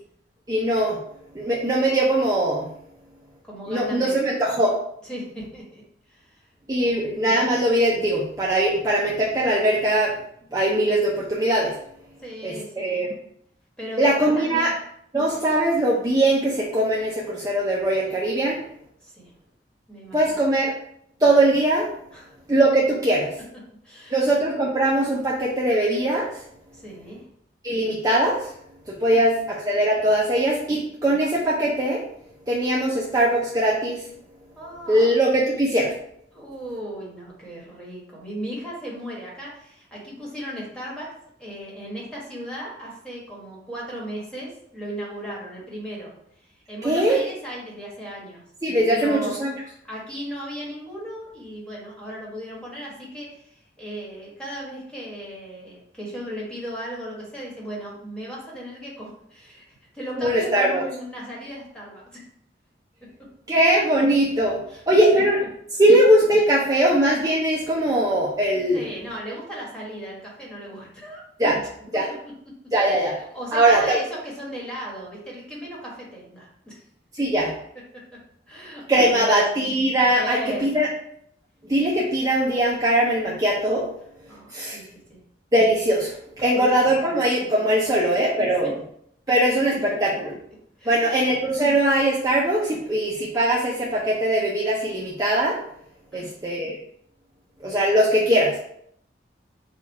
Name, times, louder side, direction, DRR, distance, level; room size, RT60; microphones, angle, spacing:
voice 1, 0.5-1.0 1.3-2.7 3.7-4.8 6.7-10.1 10.5-11.8 12.4-13.1 14.0-14.7 15.1-18.6 20.1-20.7 21.2-21.9 22.5-23.4 24.1-26.4 27.6-28.5 28.9-32.0 32.5-34.1 34.9-35.9 46.8-47.2 48.6-49.5 60.2-60.8 63.5-64.6 64.9-65.4 65.8-68.9 71.4-71.5 71.9-72.1 72.7-73.2 73.5-74.0 77.1-77.5 78.9-80.9 81.6-83.9 84.5-84.8 85.5-88.7 89.3-90.4 90.9-95.6 96.1-96.8 97.6-98.6, right 1 dB, 20° right, -5 dB, 0.6 m, -21 dB
voice 2, 3.4-4.2 5.0-5.8 6.1-6.5 6.8-7.1 12.2-13.1 13.8-14.7 19.0-19.3 19.9-20.4 22.1-22.4 23.8-24.2 26.7-27.3 29.1-29.2 34.6-35.1 36.3-41.1 41.4-46.1 46.4-48.4 48.9-49.3 49.8-62.2 64.7-64.8 65.1-65.2 68.7-71.5 71.9-72.0 72.4-72.5 72.9-76.8 77.2-77.3 77.9-78.0 78.5-79.4 80.1-80.7 84.3-84.8 85.1-85.2 86.5-87.2 87.9-88.2 88.6-88.7 90.8-91.2 96.1-96.3, equal, 5° left, -5 dB, 1.4 m, -36 dB
4.3 x 2.4 x 4.6 m, 0.71 s
head